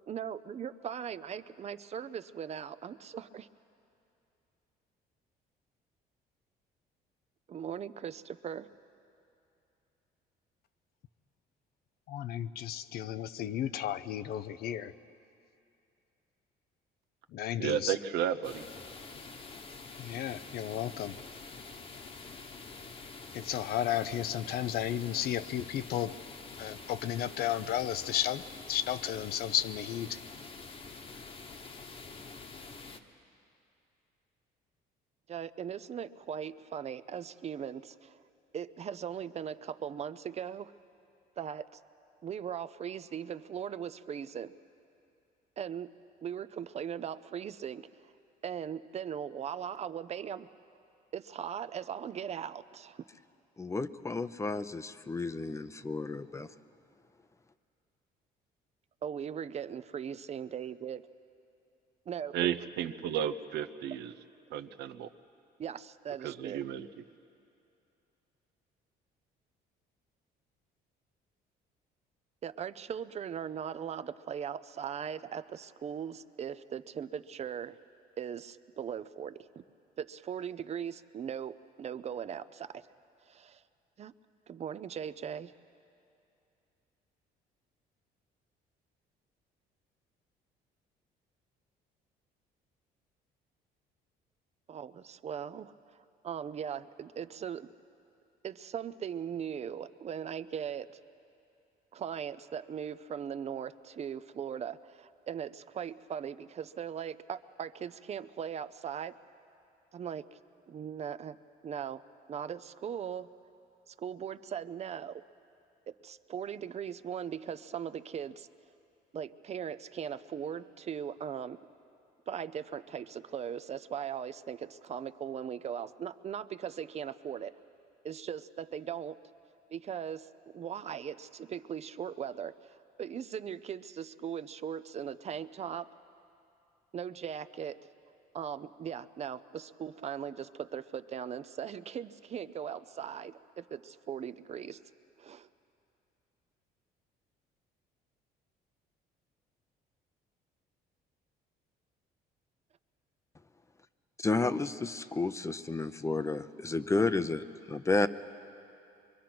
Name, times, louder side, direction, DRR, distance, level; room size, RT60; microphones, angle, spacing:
voice 1, 0.1-3.5 7.5-8.7 35.3-38.2 38.5-40.7 41.4-41.7 42.2-44.5 45.6-45.9 46.2-47.9 48.4-50.5 51.1-53.0 59.0-61.0 62.1-62.4 65.6-66.6 72.4-77.8 78.2-79.6 80.0-82.9 83.3-83.6 84.0-84.1 84.5-85.5 94.7-96.0 96.2-97.7 98.4-100.9 101.9-109.2 109.9-110.4 110.7-111.4 111.6-112.0 112.3-113.3 114.0-115.2 115.9-118.5 119.1-121.6 122.3-127.5 128.0-129.2 129.7-130.3 130.5-132.7 133.0-135.9 136.9-137.8 138.3-144.8 145.2-145.5, right 8 dB, 40° right, 14 dB, 0.6 m, -39 dB
voice 2, 12.1-15.0 17.3-17.9 20.0-21.2 23.3-26.2 26.6-30.2, left 11 dB, 65° left, 14 dB, 0.6 m, -33 dB
voice 3, 17.6-18.7 62.3-64.1 64.5-65.1 66.2-66.9, right 9 dB, 80° right, 12 dB, 0.8 m, -33 dB
sound 1, 18.4-33.0, left 4 dB, 35° left, 1.2 m, -47 dB
voice 4, 53.6-56.5 154.2-158.1, left 3 dB, 15° left, 13 dB, 0.6 m, -31 dB
24.0 x 23.5 x 6.0 m, 2.6 s
cardioid pair, 110°, 17 cm